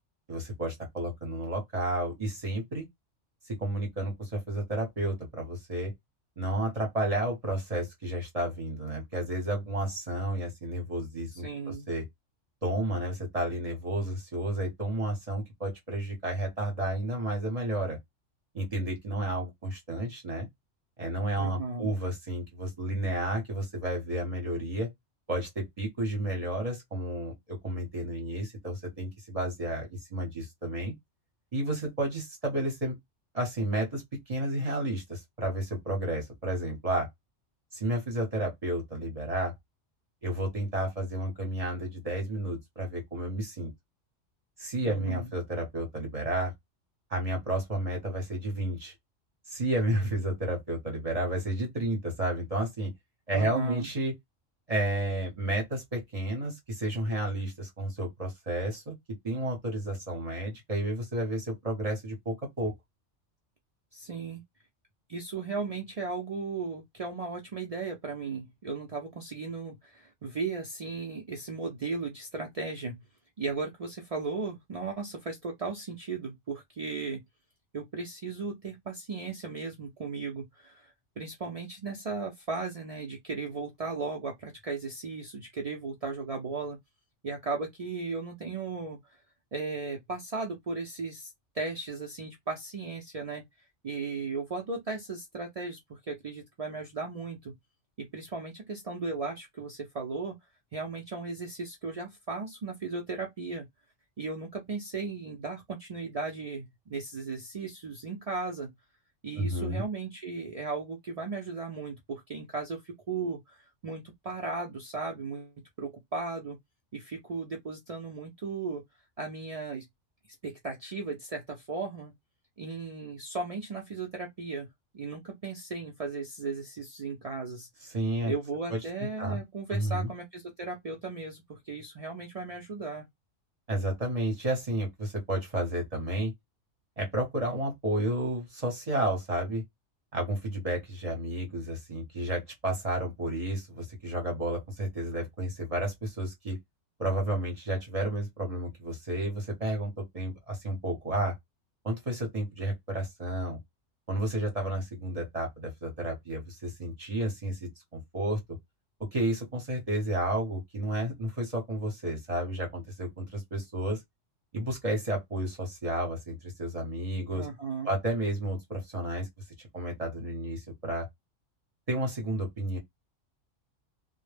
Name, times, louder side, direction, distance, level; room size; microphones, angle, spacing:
voice 1, 0.3-2.9 3.5-5.9 6.4-12.0 12.6-18.0 18.5-20.5 21.0-24.9 25.3-30.9 31.5-32.9 33.3-34.0 34.3-37.1 37.7-39.5 40.2-43.7 44.6-46.5 47.1-48.9 49.5-52.9 53.3-54.1 54.7-58.9 59.2-62.7 109.4-109.8 127.9-128.3 128.7-128.8 129.2-129.4 129.7-130.1 133.7-136.3 137.0-139.6 140.1-146.6 147.0-151.3 151.8-153.6 154.1-158.4 159.1-164.0 164.5-167.5 167.8-169.3 169.7-171.1 171.9-172.8, right 1 dB, 35° right, 0.8 m, -31 dB
voice 2, 11.4-11.9 21.4-21.9 44.8-45.3 53.3-53.9 63.9-64.4 65.1-73.0 73.4-77.2 77.7-86.8 87.2-89.2 89.5-93.4 93.8-97.5 98.0-100.4 100.7-103.7 104.2-108.7 109.2-113.6 113.8-116.6 116.9-118.8 119.2-119.9 120.4-122.1 122.6-124.7 124.9-127.7 128.3-133.1 167.3-167.9, right 4 dB, 70° right, 0.3 m, -36 dB
2.1 x 2.0 x 3.2 m
omnidirectional pair, 1.3 m